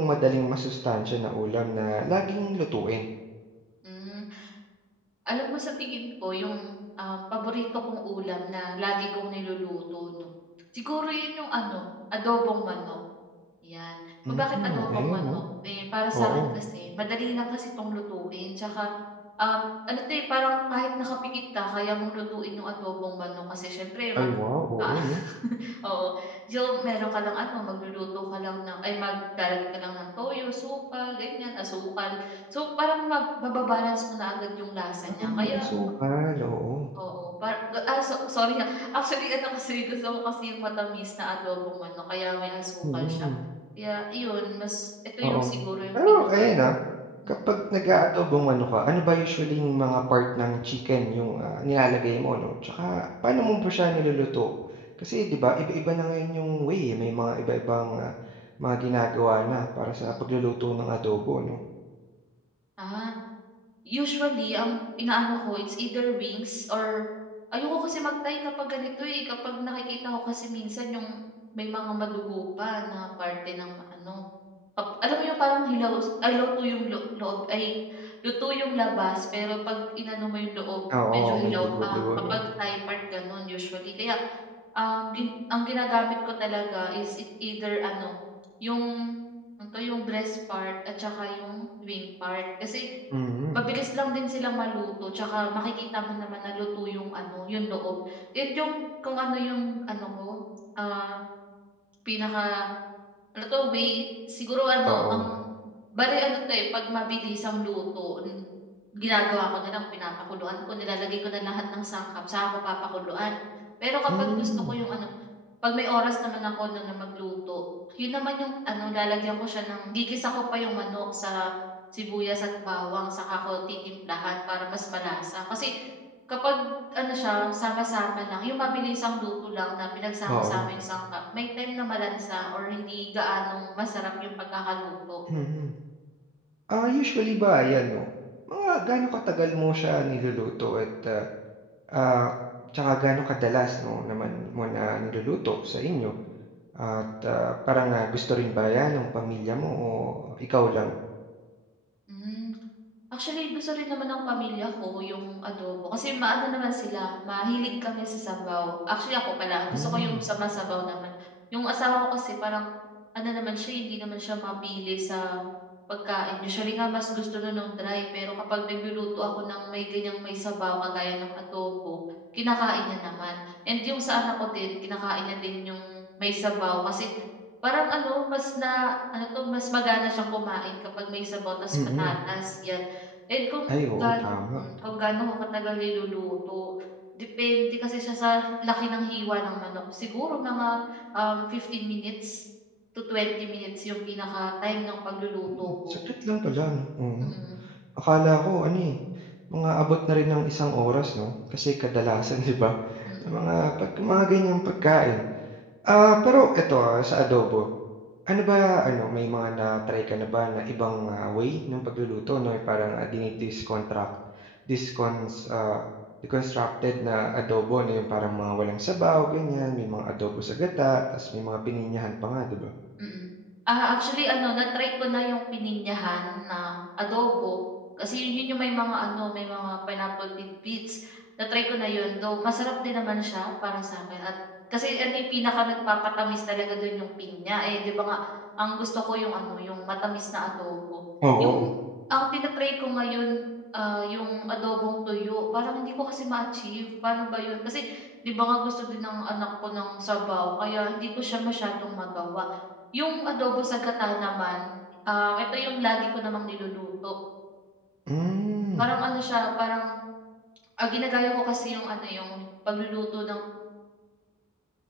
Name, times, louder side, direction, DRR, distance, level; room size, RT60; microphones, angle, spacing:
voice 1, 0.0-3.1 14.2-15.4 16.1-16.5 24.1-25.2 35.0-36.9 42.8-43.4 45.2-45.5 45.9-46.8 47.3-61.6 80.9-82.4 93.1-93.6 104.9-105.3 114.1-114.8 130.3-130.7 135.3-135.7 136.7-138.1 138.5-141.3 141.9-142.3 142.7-146.1 146.7-150.9 159.7-160.2 181.7-182.1 183.7-184.6 195.6-207.7 208.3-214.1 214.3-215.9 216.3-222.7 241.2-241.7 258.1-258.8, right 2 dB, 25° right, 5 dB, 0.4 m, -25 dB
voice 2, 3.8-4.5 5.3-10.3 10.7-11.8 12.1-13.0 13.6-14.0 14.3-18.9 19.4-21.2 21.5-24.3 24.8-35.7 37.0-43.3 43.8-44.9 45.2-46.5 47.2-47.5 60.0-60.3 62.8-63.1 63.8-67.0 67.5-71.2 71.5-74.2 75.0-82.0 82.3-84.4 84.7-88.1 88.6-89.2 89.6-90.7 91.0-92.9 93.5-100.4 100.8-101.2 102.1-102.7 103.3-105.4 105.9-108.5 108.9-113.4 113.8-115.1 115.6-117.6 117.9-121.5 121.9-125.9 126.3-135.2 152.1-152.6 153.1-162.7 163.1-165.4 165.9-172.0 172.3-177.1 177.6-186.7 187.1-192.4 193.1-196.0 197.2-197.6 203.1-203.4 223.0-223.3 223.7-227.6 228.0-234.3 234.7-238.3 238.6-241.0 241.4-241.7 242.1-243.4 243.7-252.6 252.9-254.8 255.1-257.1 258.8-260.0 260.8-263.5, equal, 5° right, -4 dB, 2.1 m, -30 dB
14.5 x 5.6 x 3.5 m, 1.4 s
head